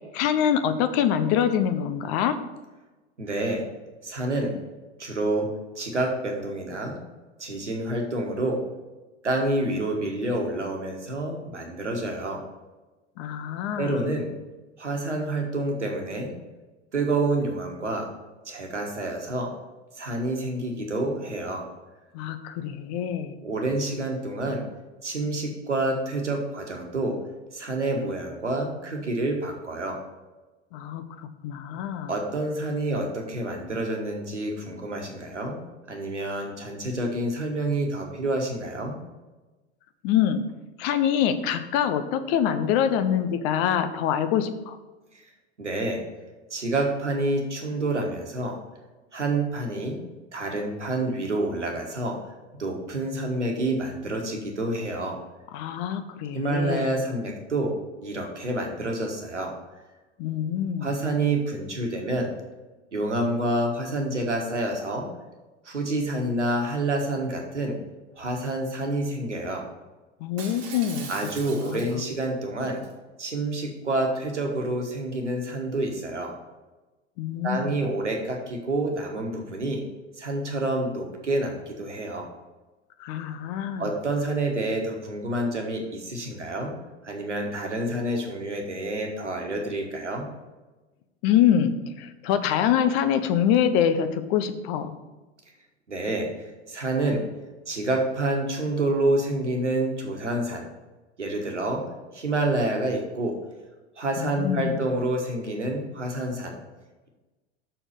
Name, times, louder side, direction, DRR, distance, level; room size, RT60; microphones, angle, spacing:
voice 1, 0.1-2.4 13.2-14.0 22.1-23.4 30.7-31.0 31.4-32.1 40.0-40.4 40.8-44.8 55.5-57.0 60.2-60.9 70.2-71.1 71.5-72.0 77.2-77.8 83.0-83.9 91.2-95.0 104.2-104.8, left 9 dB, 40° left, 11 dB, 0.7 m, -25 dB
voice 2, 3.2-3.6 4.0-4.6 5.0-5.5 5.8-7.0 7.4-8.6 9.2-12.4 13.8-14.3 14.8-16.3 16.9-18.1 18.4-19.5 20.0-21.6 23.4-24.6 25.0-27.2 27.5-30.0 32.1-35.6 35.9-39.0 45.6-46.0 46.5-48.6 49.1-50.0 50.3-52.2 52.6-55.2 56.3-57.8 58.0-59.5 60.8-62.3 62.9-65.1 65.6-67.8 68.2-69.6 71.1-72.8 73.2-76.3 77.4-79.8 80.2-82.3 83.8-86.7 87.0-90.3 95.9-96.3 96.7-97.2 97.7-100.7 101.2-101.8 102.1-103.3 104.0-106.6, right 2 dB, 85° right, 2 dB, 1.5 m, -28 dB
Shatter, 70.4-72.2 72.6-72.9, right 5 dB, 45° right, 1.6 m, -41 dB
6.5 x 4.4 x 6.7 m, 1.2 s
figure-of-eight pair, 85°, 35 cm